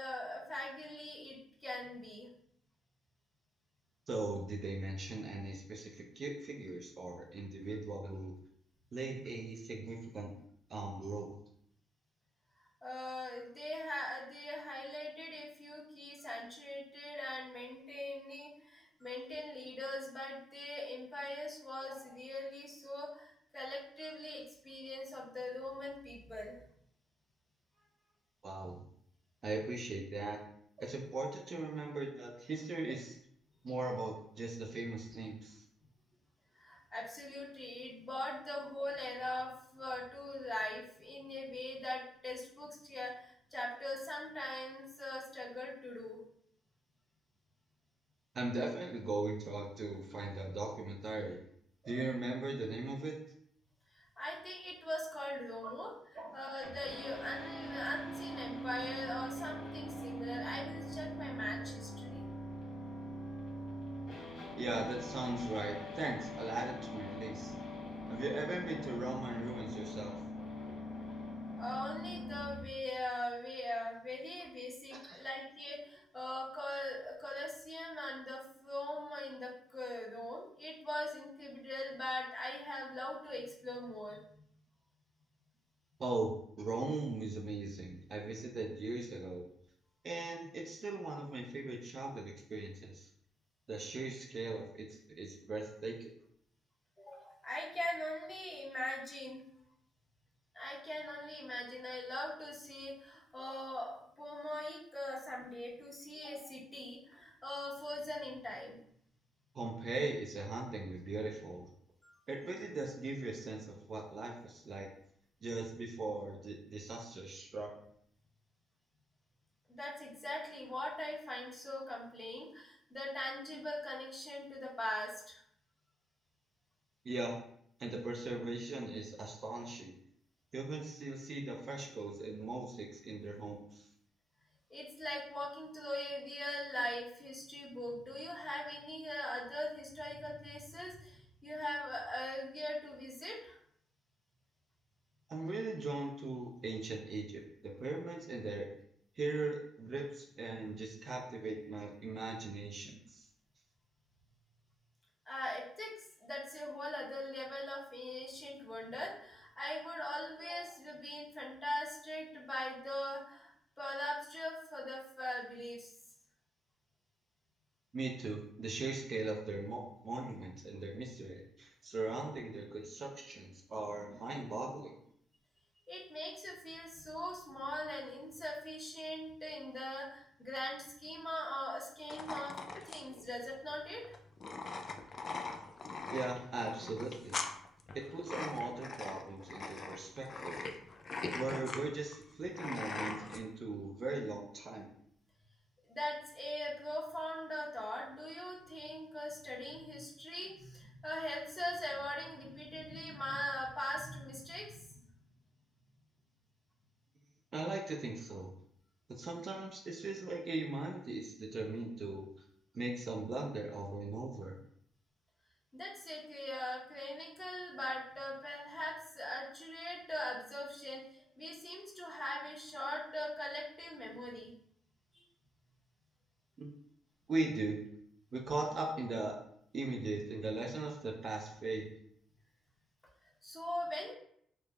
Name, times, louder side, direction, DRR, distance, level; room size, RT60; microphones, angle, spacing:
voice 1, 0.0-2.3 12.8-26.6 36.5-46.2 53.9-55.9 56.3-62.2 71.6-84.2 97.0-99.4 100.5-108.8 112.0-112.2 119.7-125.4 134.7-143.6 155.3-155.9 156.2-165.9 175.9-182.5 182.8-184.2 195.9-205.0 215.7-224.5 225.1-225.2 233.2-234.1, left 1 dB, 15° left, -4 dB, 0.9 m, -42 dB
voice 2, 4.1-8.3 8.9-10.3 10.7-11.4 28.4-28.8 29.4-30.4 30.8-33.2 33.6-35.6 48.3-51.4 51.8-53.2 55.6-55.7 56.1-56.4 64.6-67.5 68.1-70.2 75.1-75.2 86.0-86.3 86.6-89.4 90.0-93.1 93.7-96.1 109.5-111.7 112.3-114.9 115.4-117.7 127.0-127.4 127.8-130.0 130.5-133.9 145.3-148.7 149.2-153.3 167.9-175.0 186.1-187.4 188.1-190.6 191.3-194.9 207.5-208.5 209.1-212.3 212.7-214.5 226.6-226.7 227.3-227.8 228.3-229.4 229.7-231.9, right 2 dB, 45° right, 1 dB, 0.4 m, -39 dB
sound 1, 56.6-72.6, equal, 60° left, 0.9 m, -43 dB
sound 2, 182.1-193.4, left 3 dB, 45° left, 0.3 m, -42 dB
3.2 x 2.0 x 2.3 m, 0.66 s
cardioid pair, 90°, 0 cm